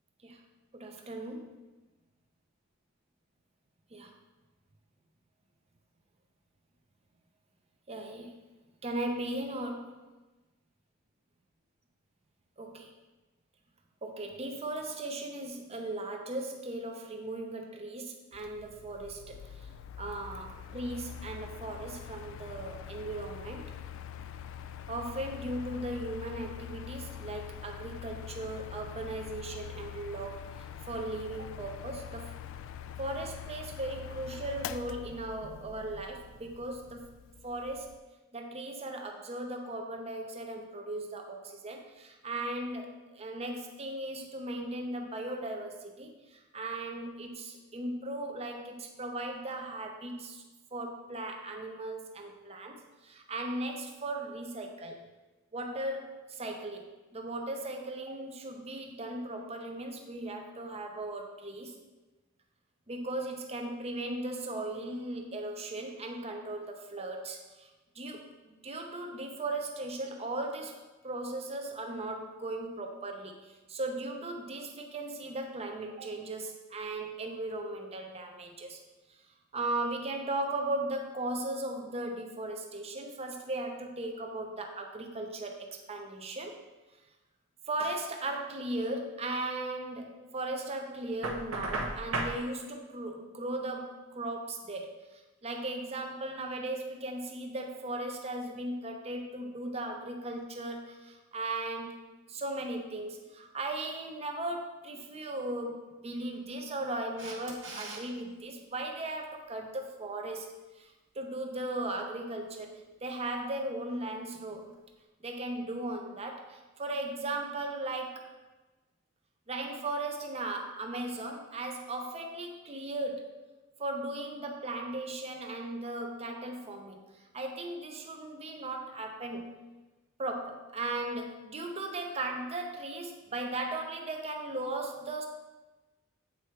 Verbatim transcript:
Yeah, good afternoon. Yeah, yeah. yeah. Can I begin or okay? Okay, deforestation is a larger scale of removing the trees and the forest, uh, trees and the forest from the environment, often due to the human activities like agriculture, urbanization, and log for living purpose. The f- forest plays very crucial role in our, our life because the f- forest, the trees are absorb the carbon dioxide and produce the oxygen. And uh, next thing is to maintain the biodiversity, and it's improve like it's provide the habits for plant animals and plants. And next for recycle, water cycling, the water cycling should be done properly, means we have to have our trees because it can prevent the soil erosion and control the floods. Due, due to deforestation, all these processes are not going properly. So, due to this, we can see the climate changes and environmental damages. Uh, we can talk about the causes of the deforestation. First, we have to take about the agriculture expansion. Forests are clear and forests are clear now, and they used to gro- grow the crops there. Like example, nowadays we can see that forest has been cutted to do the agriculture and so many things. I never, if you believe this, or I never agree with this. Why they have to cut the forest to do the agriculture? They have their own lands, so they can do on that. For example, like rainforest in uh, Amazon has oftenly cleared for doing the plantation and the cattle farming. I think this shouldn't be not happen proper. And due to they cut the trees, by that only they can lose the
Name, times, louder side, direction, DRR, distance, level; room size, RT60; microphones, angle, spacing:
voice 1, 0.7-1.6 3.9-4.1 7.9-8.4 8.8-10.0 12.6-12.9 14.0-19.7 20.0-23.7 24.9-32.4 33.0-37.1 37.4-37.9 38.3-50.4 50.7-55.0 55.5-61.8 62.9-67.7 68.0-78.8 79.5-86.6 87.7-102.0 102.3-110.5 110.8-114.7 115.2-118.3 119.5-123.4 123.8-129.5 130.2-135.3, right 2 dB, 30° right, 3 dB, 0.7 m, -37 dB
Mechanical fan, 18.3-38.0, left 9 dB, 65° left, 0.3 m, -44 dB
Knock, 91.2-92.4, right 2 dB, 80° right, 0.9 m, -33 dB
Camera, 107.2-108.0 114.7-114.8, right 3 dB, 60° right, 1.3 m, -42 dB
8.3 x 4.4 x 3.2 m, 1.1 s
head